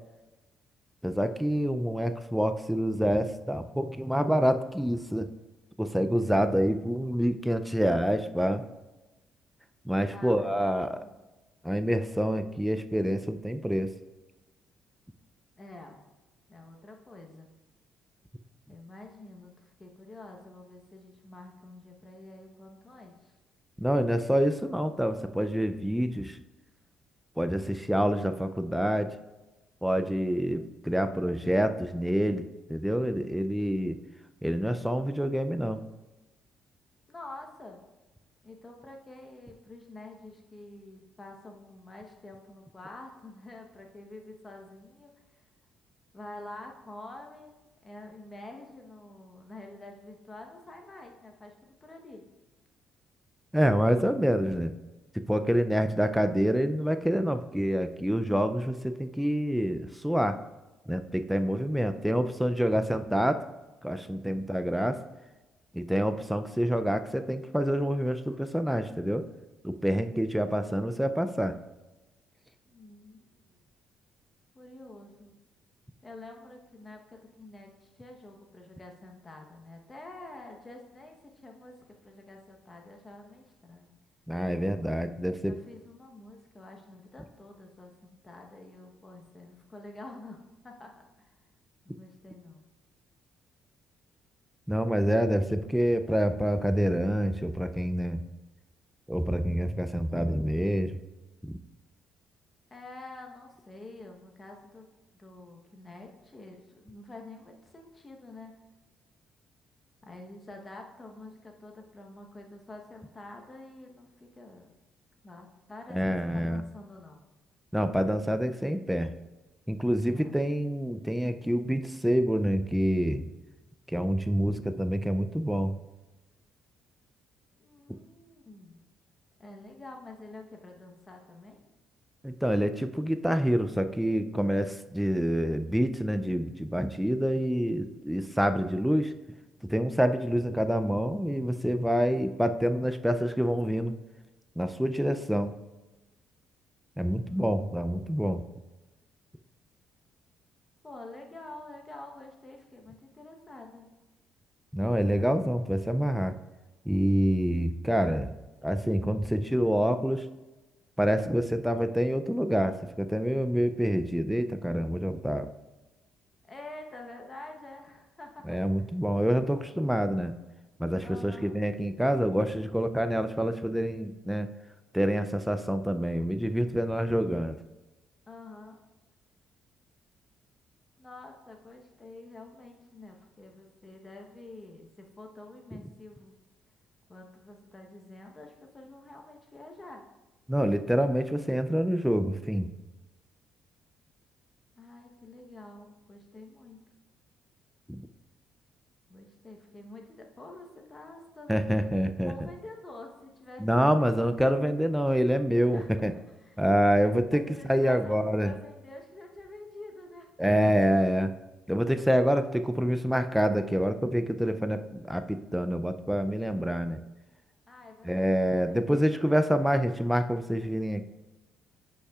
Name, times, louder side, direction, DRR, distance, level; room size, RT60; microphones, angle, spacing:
voice 1, 1.0-5.3 5.8-8.6 9.9-11.0 11.6-13.9 23.8-26.4 27.4-29.1 29.8-34.0 34.4-35.8 53.5-54.7 55.3-60.4 60.9-63.4 63.8-65.0 65.7-69.2 69.6-71.6 84.3-85.5 94.7-98.2 99.1-101.0 101.4-101.6 115.9-116.6 117.7-119.1 119.7-123.2 123.9-125.8 132.2-139.1 139.6-143.9 144.6-145.5 147.0-148.4 154.7-156.3 156.9-158.3 158.6-160.2 161.0-165.5 168.5-170.3 170.8-174.5 174.9-177.5 190.5-192.7 197.9-198.0 201.5-202.3 203.6-206.1 206.6-207.4 207.7-208.5 210.4-211.3 211.7-217.0 218.0-221.0, equal, ahead, 9 dB, 0.4 m, -27 dB
voice 2, 10.1-11.2 15.6-16.0 16.5-17.5 18.7-23.3 37.1-37.8 38.4-45.4 46.1-47.5 47.8-52.2 72.7-73.6 74.5-75.3 76.0-83.9 85.4-91.3 91.8-92.6 102.7-104.9 105.1-108.6 110.0-114.7 115.2-117.2 120.0-120.4 127.6-128.8 129.4-131.6 147.3-148.0 150.8-153.9 166.4-168.6 171.0-171.6 178.3-178.8 181.0-186.3 187.1-190.0 194.8-196.9 199.1-204.3 205.7-206.6 207.3-210.5 217.7-218.3 218.6-219.4, left 2 dB, 25° left, 2 dB, 1.0 m, -47 dB
9.7 x 5.5 x 2.4 m, 1.1 s
cardioid pair, 95°, 0 cm